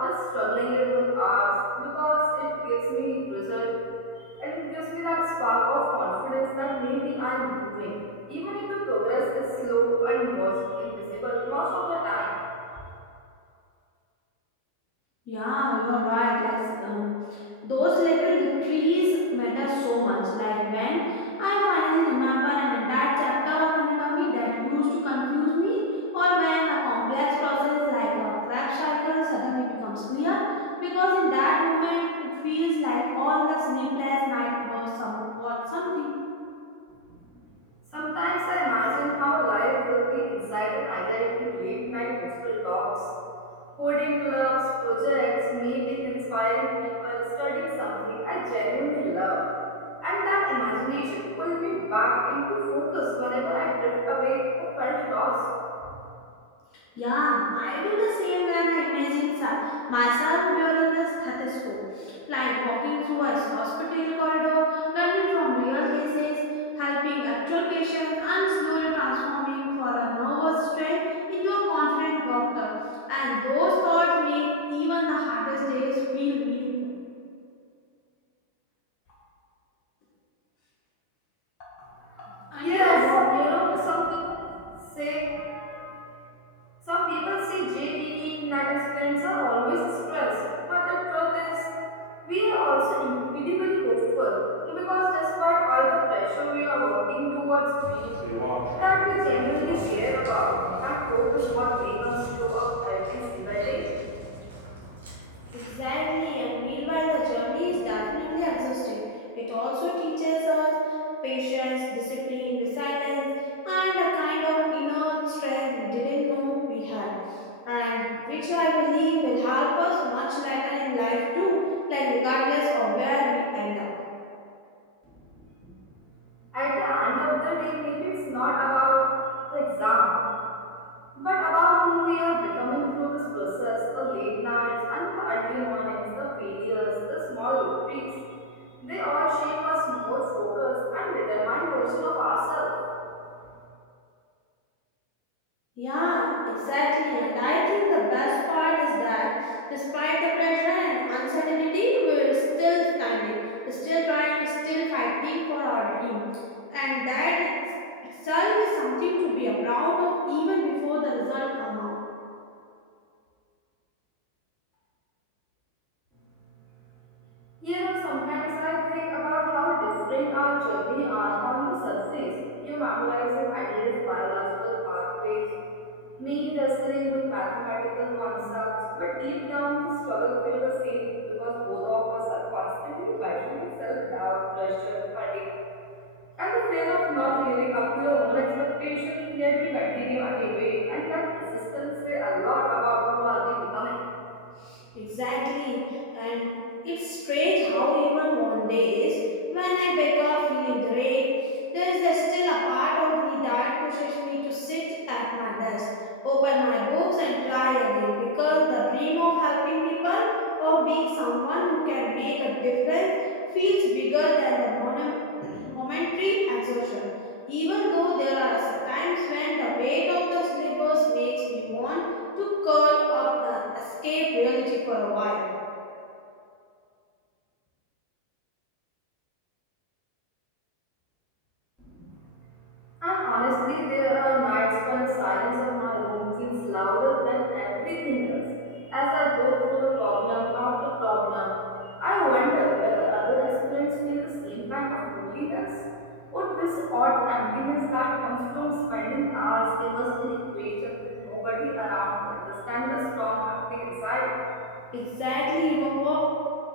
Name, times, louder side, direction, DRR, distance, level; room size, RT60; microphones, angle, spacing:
voice 1, 0.0-3.7 4.2-7.9 8.3-12.3 12.7-12.8 37.9-42.9 43.8-49.5 50.0-55.4 82.2-82.3 82.6-84.6 84.9-86.0 86.9-98.2 98.7-103.9 125.6-125.7 126.5-129.1 129.5-130.2 131.2-138.1 138.8-142.7 167.6-172.3 172.6-175.5 176.2-185.5 186.4-194.0 231.8-232.1 233.0-238.4 238.7-241.5 241.8-245.7 246.3-254.3, equal, 5° right, -14 dB, 1.4 m, -26 dB
voice 2, 15.3-25.8 26.1-30.5 30.8-36.1 57.0-66.4 66.8-72.7 73.1-76.8 82.5-83.3 83.7-83.8 105.5-109.1 109.4-111.0 111.2-117.4 117.7-123.9 145.8-153.4 153.7-156.2 156.7-157.6 158.2-162.0 194.6-199.3 199.5-205.9 206.2-213.3 213.5-217.1 217.5-222.1 222.4-225.4 254.9-256.2, left 1 dB, 40° left, -6 dB, 0.4 m, -25 dB
sound 1, 97.8-105.9, right 1 dB, 65° right, 0.5 m, -36 dB
3.3 x 2.2 x 2.2 m, 2.5 s
figure-of-eight pair, 90°, 0 cm